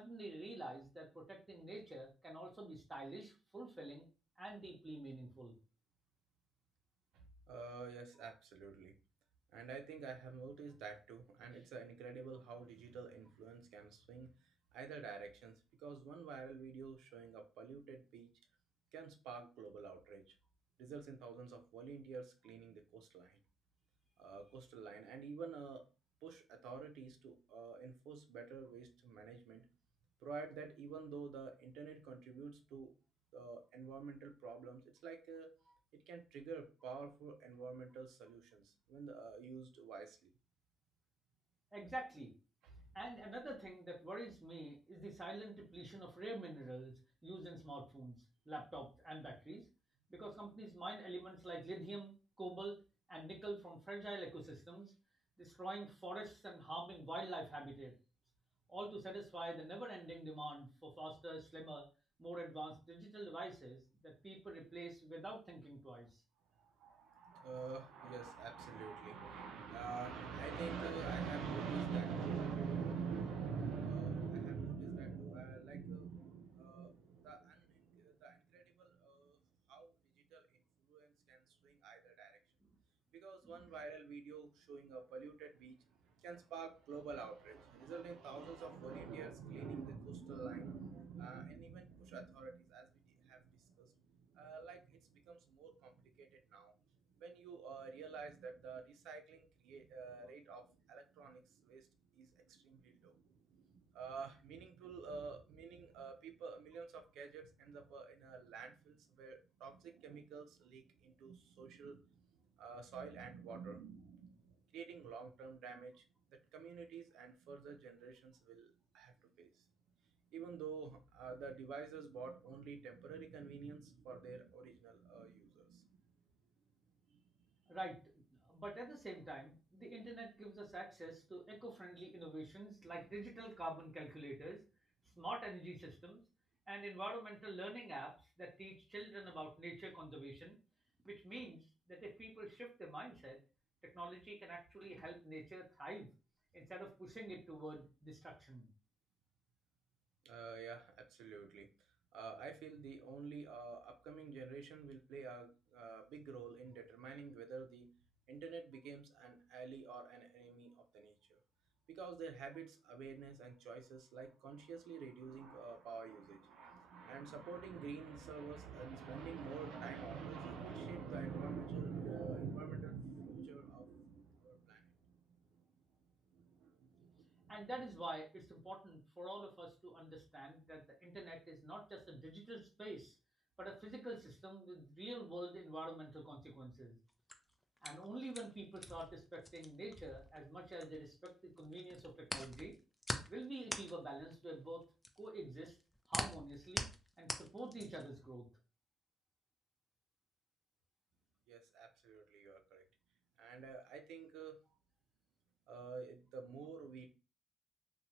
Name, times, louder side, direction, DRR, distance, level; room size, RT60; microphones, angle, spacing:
voice 1, 0.0-4.1 4.4-5.5 41.7-42.3 42.9-46.9 47.2-48.2 48.5-49.6 50.1-52.8 53.1-54.9 55.4-57.9 58.7-61.8 62.2-66.2 83.5-83.8 127.7-134.6 135.2-136.2 136.7-138.1 138.4-140.6 141.0-143.4 143.9-146.1 146.5-148.7 177.5-183.1 183.6-187.0 187.8-192.7 193.3-194.8 195.2-195.8 196.1-196.8 197.2-198.5, right 1 dB, 20° right, -2 dB, 0.7 m, -48 dB
voice 2, 7.5-9.0 9.5-14.3 14.7-18.3 18.9-20.3 20.8-23.4 24.2-25.8 26.2-29.7 30.2-32.9 33.3-35.5 35.9-40.3 42.6-42.8 66.6-79.4 79.7-80.6 80.9-82.4 83.1-96.7 97.2-119.6 120.3-126.0 127.1-127.2 127.7-127.8 130.0-130.1 150.2-151.7 152.1-157.9 158.3-161.4 161.9-175.7 176.3-177.6 201.5-202.8 203.4-204.6 205.7-207.1, right 5 dB, 85° right, 6 dB, 0.4 m, -48 dB
sound 1, 187.1-191.3 191.6-198.2, left 1 dB, 10° left, 0.4 m, -44 dB
2.7 x 2.2 x 2.9 m, 0.33 s
cardioid pair, 90°, 0 cm